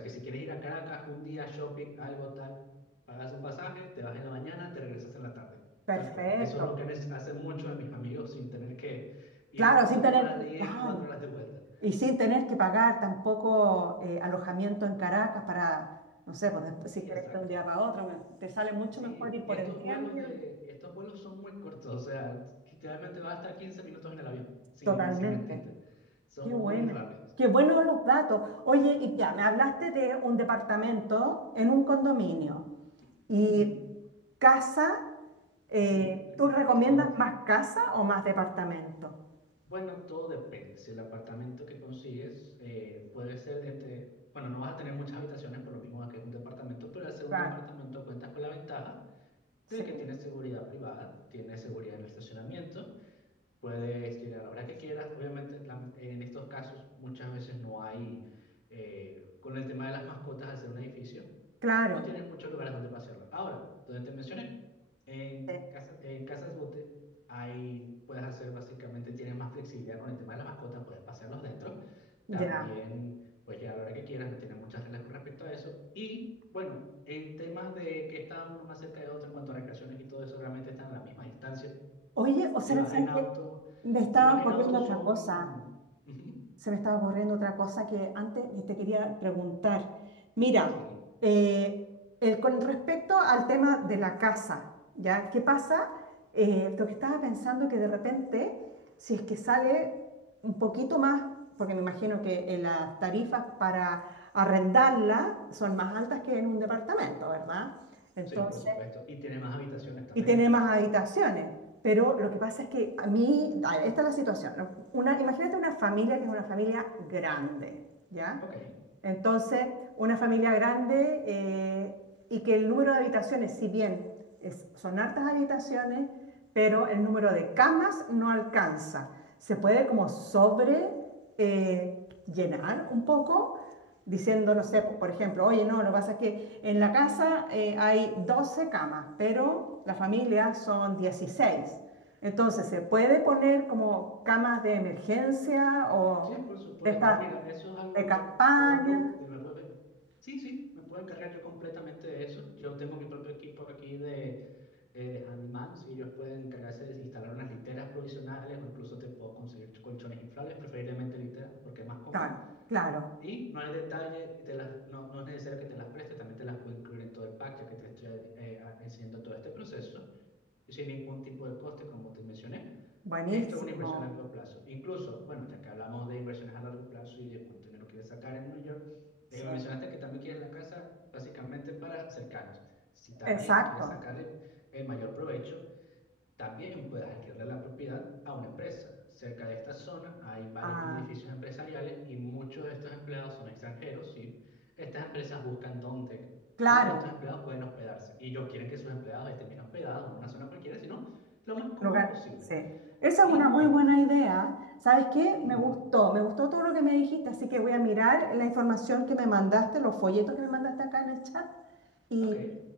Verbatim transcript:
que si quieres ir a Caracas un día shopping, algo tal, pagas un pasaje, te vas en la mañana, te regresas en la tarde. Perfecto. Eso es lo que hacen muchos de mis amigos sin tener que ir claro, sin tener, diez, claro. horas de vuelta. Y sin tener que pagar tampoco eh, alojamiento en Caracas para, no sé, pues si quieres de un día para otro, te sale mucho mejor sí, ir por el tiempo. Estos vuelos son muy cortos, o sea, literalmente vas a estar quince minutos en el avión. Sin, Totalmente. Sin son Qué bueno. Qué buenos los datos. Oye, y ya, me hablaste de un departamento en un condominio y casa, eh, ¿tú recomiendas más casa o más departamento? Bueno, todo depende. Si el apartamento que consigues eh, puede ser, este, bueno, no vas a tener muchas habitaciones por lo mismo que es un departamento, pero al ser un claro. departamento cuentas con la ventaja de sí. que tienes seguridad privada, tienes seguridad en el estacionamiento, puedes llegar a la hora que quieras. Obviamente, en estos casos muchas veces no hay, eh, con el tema de las mascotas, al ser un edificio, claro. no tienes muchos lugares donde pasearlo. Ahora, donde te mencioné, en, sí. casa, en casas bote, ahí puedes hacer básicamente, tienes más flexibilidad con el tema de las mascotas, puedes pasearlos dentro, también yeah. puedes llegar a la hora que quieras, no tienes muchas reglas con respecto a eso. Y bueno, en temas de que está uno más cerca de otro en cuanto a recreaciones y todo eso, realmente están a la misma distancia. Oye, o sea, se me, auto, me estaba ocurriendo otra cosa, uh-huh. se me estaba ocurriendo otra cosa que antes te quería preguntar. Mira, eh, el, con respecto al tema de la casa, ¿ya? ¿Qué pasa? Eh, lo que estaba pensando que de repente, si es que sale un poquito más, porque me imagino que eh, las tarifas para arrendarla son más altas que en un departamento, ¿verdad? Entonces, sí, por supuesto. Y tiene más habitaciones también. Y tiene más habitaciones. Pero lo que pasa es que a mí, esta es la situación. Una, imagínate una familia que es una familia grande, ¿ya? Okay. Entonces, una familia grande eh, y que el número de habitaciones, si bien es, son hartas habitaciones, pero el número de camas no alcanza. Se puede como sobre eh, llenar un poco, diciendo, no sé, por ejemplo, oye, no, lo que pasa es que en la casa eh, hay doce camas, pero la familia son dieciséis. Entonces, ¿se puede poner como camas de emergencia o sí, por supuesto. de, esta, Mira, eso es algo de campaña? Sí, sí, me puedo encargar yo completamente de eso. Yo tengo mi propio equipo aquí de eh, Handyman, y ellos pueden encargarse de instalar unas literas provisionales o incluso te puedo conseguir colchones inflables, preferiblemente literas porque es más cómodo. Claro, claro. Y no hay detalle, te las, no, no es necesario que te las preste, también te las puedo incluir en todo el pack, ya que te estoy eh, enseñando todo este proceso, y sin ningún tipo de coste, como te mencioné. Buenísimo. Esto es una inversión a largo plazo. Incluso, bueno, ya que hablamos de inversiones a largo plazo y de cuánto dinero quieres sacar en New York, sí. eh, mencionaste que también quieres la casa básicamente para cercanos. Si también Exacto. quieres sacar el, el mayor provecho, también puedes alquilar la propiedad a una empresa. Cerca de esta zona hay varios ah. edificios empresariales y muchos de estos empleados son extranjeros, ¿sí? Estas empresas buscan dónde claro. estos empleados pueden hospedarse y ellos quieren que sus empleados estén bien hospedados en una zona cualquiera, sino lo más cómodo posible. Sí. Esa es una muy buena idea. ¿Sabes qué? Me gustó, me gustó todo lo que me dijiste, así que voy a mirar la información que me mandaste, los folletos que me mandaste acá en el chat y okay.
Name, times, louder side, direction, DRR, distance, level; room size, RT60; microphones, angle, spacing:
voice 1, 0.0-2.6 3.1-5.6 5.9-11.6 17.0-17.6 19.0-24.5 24.8-25.7 26.3-27.2 33.3-33.7 35.9-36.5 36.8-37.1 39.7-49.0 49.7-52.9 53.6-58.2 58.7-61.3 61.9-64.5 65.1-66.9 67.3-72.0 72.3-73.1 73.5-81.7 82.7-83.6 84.2-85.7 86.1-86.4 90.7-90.9 108.3-110.3 118.4-118.7 134.7-135.0 146.2-148.3 148.6-149.8 150.2-154.5 154.9-162.3 163.2-170.0 170.7-172.7 173.3-178.8 179.3-182.5 183.0-184.3 184.7-185.6 186.4-194.3 194.8-196.2 196.7-201.0 201.5-202.5 202.8-202.9 203.2-203.7 205.3-205.8 212.2-212.5, left 1 dB, 80° left, -1 dB, 3.8 m, -41 dB
voice 2, 5.9-6.5 9.6-10.3 10.6-11.0 11.8-15.8 16.3-20.2 24.9-25.6 26.4-26.9 27.4-32.6 33.3-33.7 34.4-35.0 35.7-39.1 47.3-47.5 61.6-62.0 65.5-65.6 72.3-72.6 82.2-83.2 83.8-85.4 86.7-89.8 90.4-90.7 91.2-91.7 92.2-94.6 94.9-95.9 96.3-98.5 99.1-99.9 100.4-101.2 101.6-104.0 104.3-107.7 108.2-108.7 110.2-111.5 111.8-114.7 114.9-117.8 118.1-118.4 119.0-119.7 120.0-121.9 122.3-124.0 124.4-124.5 124.8-126.1 126.5-129.1 129.5-130.9 131.4-131.9 132.3-133.5 134.1-139.6 139.9-141.7 142.2-146.3 146.8-147.2 147.9-149.1 162.1-162.3 162.7-163.1 173.1-173.4 173.8-174.0 179.5-179.6 183.3-183.9 190.6-191.0 196.6-197.0 201.8-202.1 202.5-202.7 203.0-204.5 204.8-211.4 212.1-212.3, right 2 dB, 85° right, 6 dB, 1.4 m, -27 dB
22.5 x 11.5 x 3.0 m, 1.0 s
head